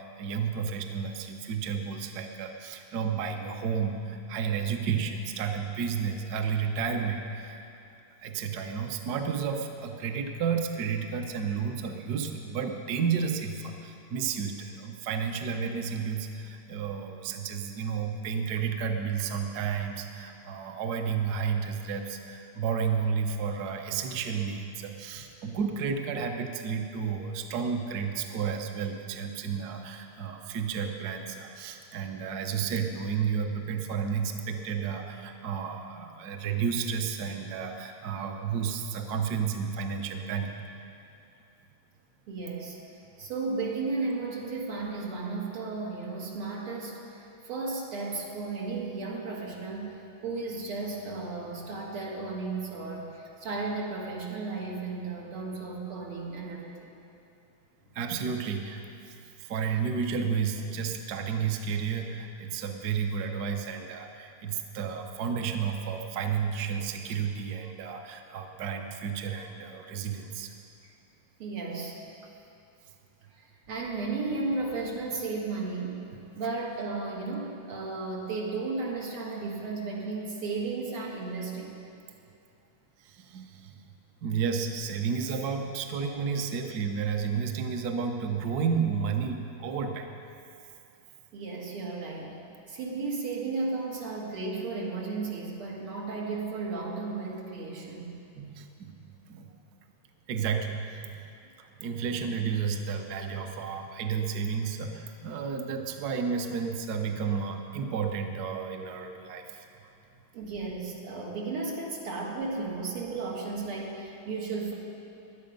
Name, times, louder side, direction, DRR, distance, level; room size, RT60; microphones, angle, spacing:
voice 1, 0.0-7.7 8.2-40.5 57.9-70.5 83.0-83.8 84.2-90.1 98.4-99.0 99.3-99.5 100.3-101.3 101.6-109.7, right 6 dB, 60° right, 4 dB, 1.2 m, -32 dB
voice 2, 42.3-42.8 43.2-56.9 71.4-72.0 73.4-76.0 76.4-81.8 91.3-92.4 92.7-98.1 110.3-114.7, right 3 dB, 80° right, -2 dB, 2.8 m, -34 dB
17.0 x 11.0 x 5.3 m, 2.7 s
omnidirectional pair, 2.3 m